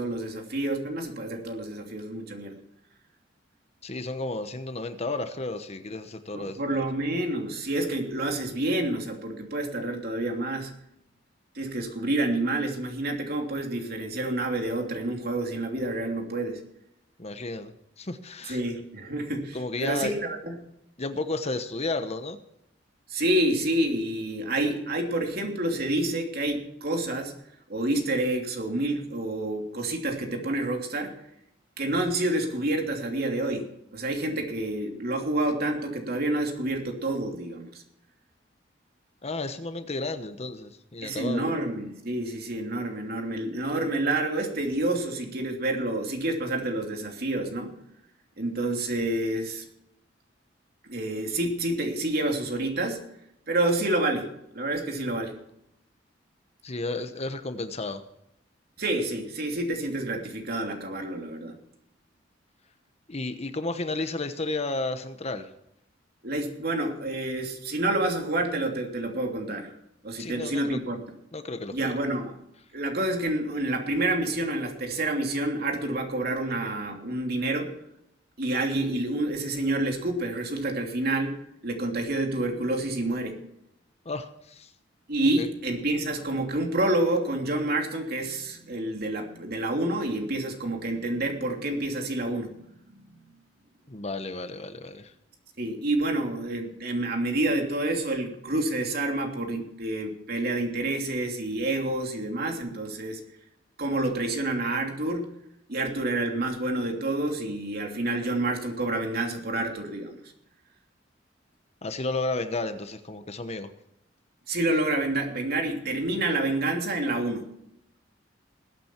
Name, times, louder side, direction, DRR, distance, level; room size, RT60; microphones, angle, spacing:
voice 1, 0.0-2.6 6.3-10.7 11.5-16.6 18.4-20.6 23.1-27.3 27.7-31.2 31.8-37.8 41.0-47.7 48.4-49.7 50.8-53.1 53.5-54.3 54.5-55.3 58.8-61.5 66.2-69.7 70.0-71.0 71.7-72.4 72.7-77.7 78.4-81.4 81.6-83.4 85.1-92.5 92.8-93.4 95.6-103.2 103.8-105.2 105.7-110.2 114.5-117.5, right 1 dB, 55° right, 2 dB, 2.9 m, -28 dB
voice 2, 3.8-6.8 17.2-18.6 19.5-20.1 21.0-22.4 39.2-41.5 56.6-58.0 63.1-65.5 70.2-70.8 71.3-71.9 84.0-84.7 85.4-85.5 93.9-95.1 111.8-113.7, left 2 dB, 35° left, 9 dB, 1.0 m, -32 dB
20.5 x 8.8 x 4.5 m, 0.78 s
head